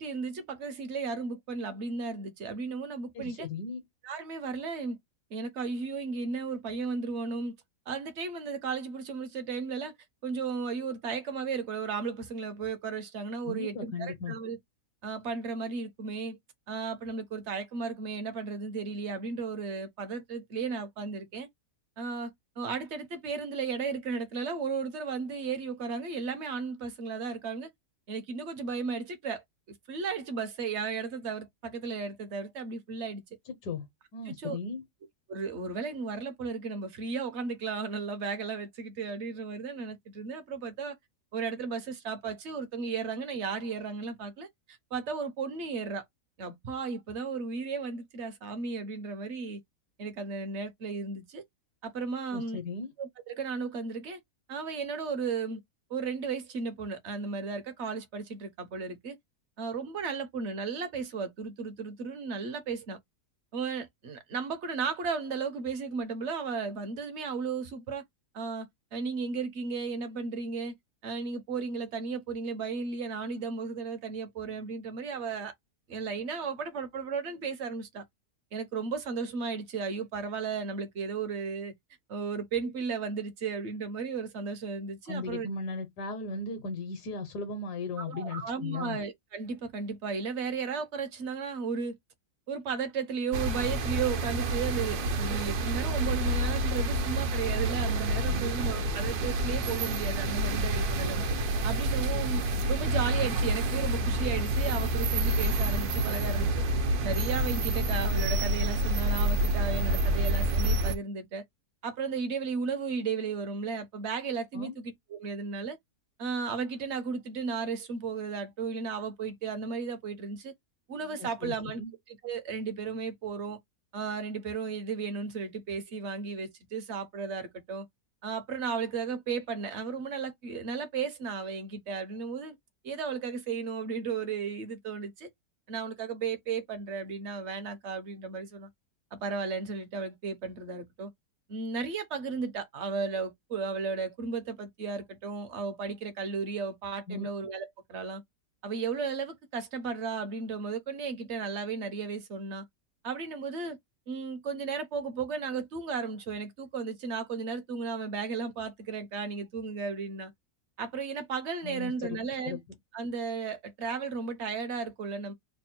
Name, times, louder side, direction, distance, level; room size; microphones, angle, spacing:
voice 1, 0.0-3.5 4.0-5.0 5.3-7.5 7.9-9.9 10.2-14.6 15.0-16.4 16.7-21.5 22.0-27.7 28.1-29.4 29.9-33.2 34.3-34.6 35.3-41.0 41.3-44.5 44.9-46.0 46.4-49.6 50.0-51.4 51.8-52.6 53.0-54.2 54.5-55.6 55.9-59.2 59.6-63.0 63.5-68.0 68.3-70.7 71.0-75.5 75.9-78.0 78.5-81.7 82.1-85.5 88.0-91.9 92.5-101.2 101.6-106.6 107.0-111.4 111.8-115.8 116.2-120.5 120.9-121.8 122.2-123.6 123.9-127.9 128.2-132.6 132.8-135.3 135.7-138.7 139.1-141.1 141.5-148.2 148.6-152.6 153.0-153.8 154.1-160.3 160.8-162.6 162.9-165.3, right 5 dB, 55° right, 0.8 m, -34 dB
voice 2, 3.1-3.8 13.4-14.3 33.5-34.8 52.3-52.9 85.1-89.0 98.3-98.7 114.5-114.8 121.2-121.9 147.1-147.3 161.6-162.2 162.4-162.6, left 3 dB, 80° left, 1.4 m, -37 dB
sound 1, 93.3-111.0, right 1 dB, 75° right, 1.2 m, -28 dB
3.4 x 2.1 x 4.2 m
omnidirectional pair, 1.7 m